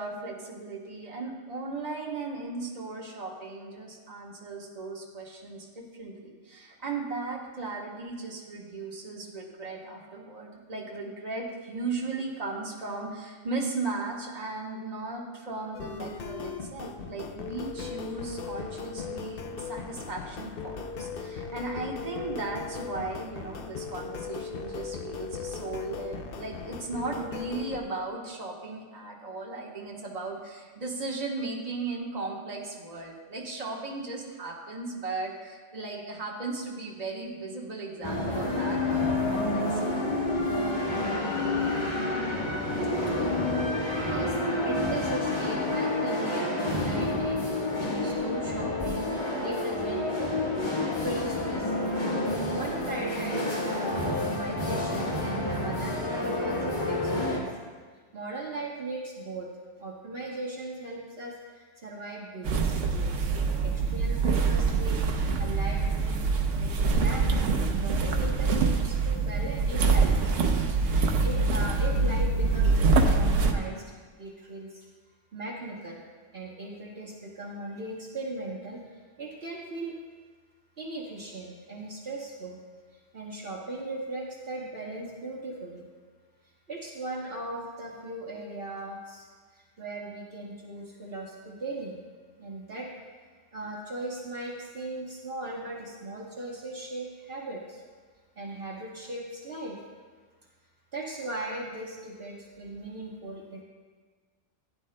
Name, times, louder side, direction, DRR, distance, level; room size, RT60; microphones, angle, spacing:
voice 1, 0.0-40.2, right 3 dB, 30° right, -3 dB, 1.4 m, -36 dB
sound 1, 15.7-27.8, left 6 dB, 55° left, 0.7 m, -38 dB
sound 2, 38.0-57.4, left 2 dB, 40° left, 1.5 m, -29 dB
voice 2, 44.1-44.4 44.6-50.4 51.0-51.7 52.5-57.5 58.1-59.5 59.8-63.3 63.6-74.9 75.3-76.0 76.3-80.0 80.8-82.6 82.9-85.8 86.7-89.3 89.5-92.0 92.4-92.9 93.5-97.8 98.4-99.8 100.9-103.6, right 2 dB, 50° right, -3 dB, 1.3 m, -38 dB
sound 3, 62.4-73.5, right 4 dB, 80° right, 1.1 m, -25 dB
15.5 x 10.5 x 2.2 m, 1.5 s
omnidirectional pair, 1.3 m